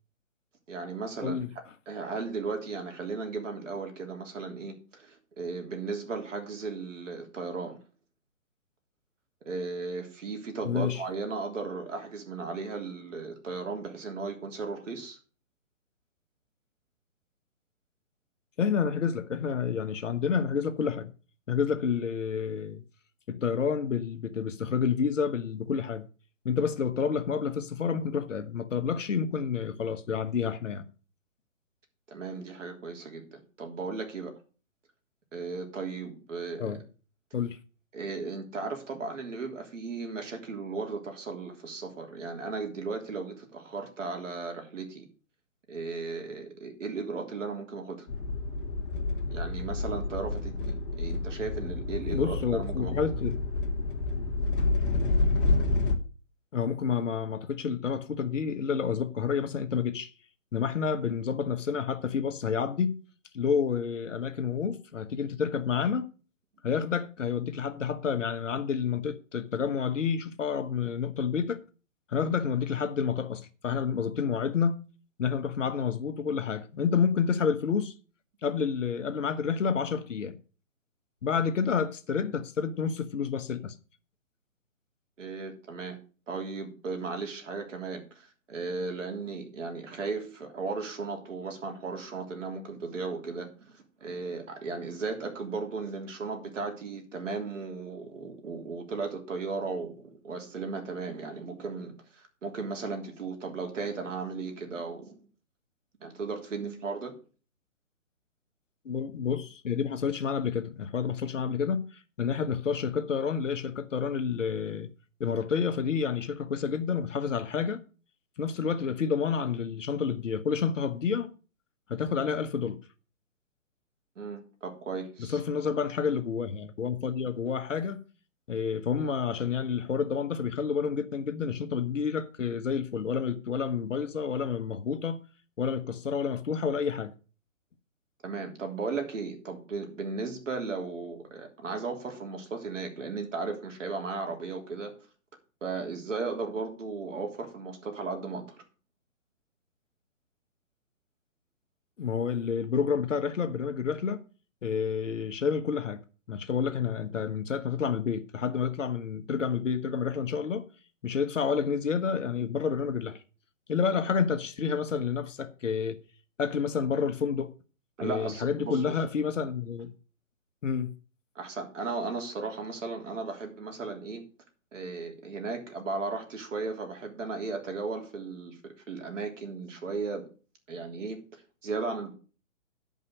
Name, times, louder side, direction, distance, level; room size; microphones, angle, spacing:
voice 1, 0.7-1.4 1.9-7.8 9.4-15.2 32.1-34.3 35.3-36.8 37.9-45.1 45.7-48.1 49.3-53.0 85.2-86.0 86.3-105.2 106.0-107.1 124.2-125.4 138.2-144.9 145.6-148.5 168.0-169.0 171.3-174.2 174.7-180.2 180.7-182.1, right 4 dB, 65° right, 3.3 m, -36 dB
voice 2, 10.6-11.0 18.6-21.1 21.5-22.8 23.3-26.1 26.4-30.9 36.6-36.8 37.3-37.6 52.1-53.4 56.5-60.1 60.5-63.0 63.3-66.1 66.6-71.6 72.1-74.8 75.2-77.9 78.4-80.4 81.2-83.7 108.8-114.9 115.2-117.8 118.4-121.3 121.9-122.8 125.2-128.0 128.5-135.2 135.6-137.1 152.0-154.2 154.6-156.0 156.3-160.7 161.0-163.2 163.7-166.0 166.4-167.5 168.0-169.9 170.6-170.9, left 6 dB, 65° left, 1.3 m, -29 dB
sound 1, 48.1-56.0, left 3 dB, 40° left, 1.7 m, -29 dB
11.0 x 5.5 x 6.4 m
hypercardioid pair, 145°, 41 cm